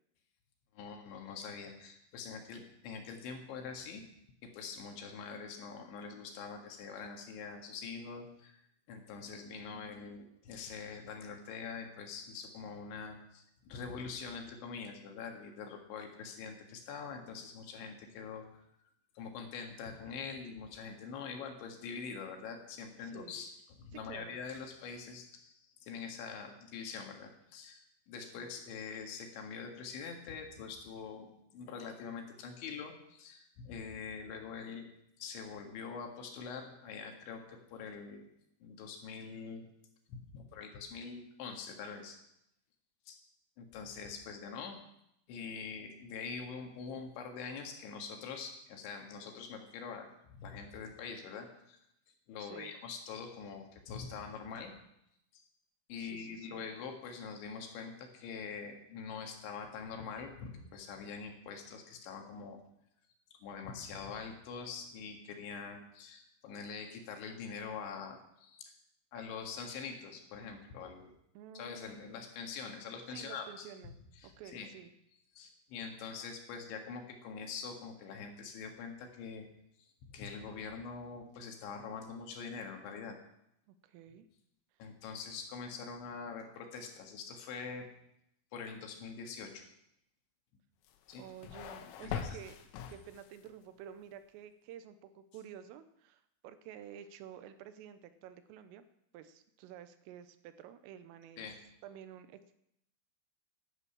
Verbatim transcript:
No, no, no sabía. Pues en aquel, en aquel tiempo era así y pues muchas madres no, no les gustaba que se llevaran así a sus hijos. Entonces vino el, ese Daniel Ortega y pues hizo como una revolución entre comillas, ¿verdad? Y derrocó al presidente que estaba, entonces mucha gente quedó como contenta con él y mucha gente no, igual pues dividido, ¿verdad? Siempre en Sí, dos. sí, La claro. mayoría de los países tienen esa división, ¿verdad? Después eh, se cambió de presidente, todo estuvo relativamente tranquilo. Eh, luego él se volvió a postular, allá creo que por el dos mil o por el dos mil once tal vez. Entonces, pues ganó y de ahí hubo un, hubo un par de años que nosotros, o sea, nosotros me refiero a la gente del país, ¿verdad? Lo Sí, veíamos todo como que todo estaba normal sí, sí, y sí. luego pues nos dimos cuenta que no estaba tan normal porque pues habían impuestos que estaban como, como demasiado altos y querían ponerle, quitarle el dinero a, a los ancianitos, por ejemplo, al- ¿sabes? Mm, El- Las pensiones, a los sí, las pensionados. pensiones. Ok, Sí, sí. y entonces, pues ya como que con eso, como que la gente se dio cuenta que, que el gobierno pues estaba robando mucho dinero en realidad. Ok. Entonces comenzaron a haber protestas. Esto fue por el dos mil dieciocho, ¿sí? Oye, oye, qué, qué pena te interrumpo, pero mira que, que es un poco curioso, porque de hecho el presidente actual de Colombia, pues tú sabes que es Petro, el man Sí, es también un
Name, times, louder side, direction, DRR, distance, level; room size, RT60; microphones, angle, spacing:
voice 1, 0.7-4.1 4.4-8.6 8.9-18.7 19.2-34.9 35.2-38.3 38.6-39.7 40.1-42.2 43.1-43.2 43.6-44.8 45.3-51.8 52.3-54.7 55.3-55.4 55.9-62.6 63.3-68.7 69.1-71.1 71.6-74.7 75.4-79.5 80.1-83.2 84.8-87.9 88.5-89.6 91.1-91.2 92.0-92.4 101.4-101.6, left 5 dB, 65° left, 3 dB, 3.9 m, -44 dB
voice 2, 9.4-10.1 23.0-23.4 23.9-24.4 28.2-28.5 52.4-52.7 56.0-56.6 71.4-72.2 73.1-74.0 74.2-74.9 83.7-84.3 91.2-92.5 92.9-98.9 99.1-101.5 101.8-102.4, right 9 dB, 85° right, 11 dB, 3.4 m, -51 dB
sound 1, 90.8-93.5, left 8 dB, 90° left, 4.0 m, -43 dB
12.5 x 11.0 x 8.7 m, 0.78 s
omnidirectional pair, 5.9 m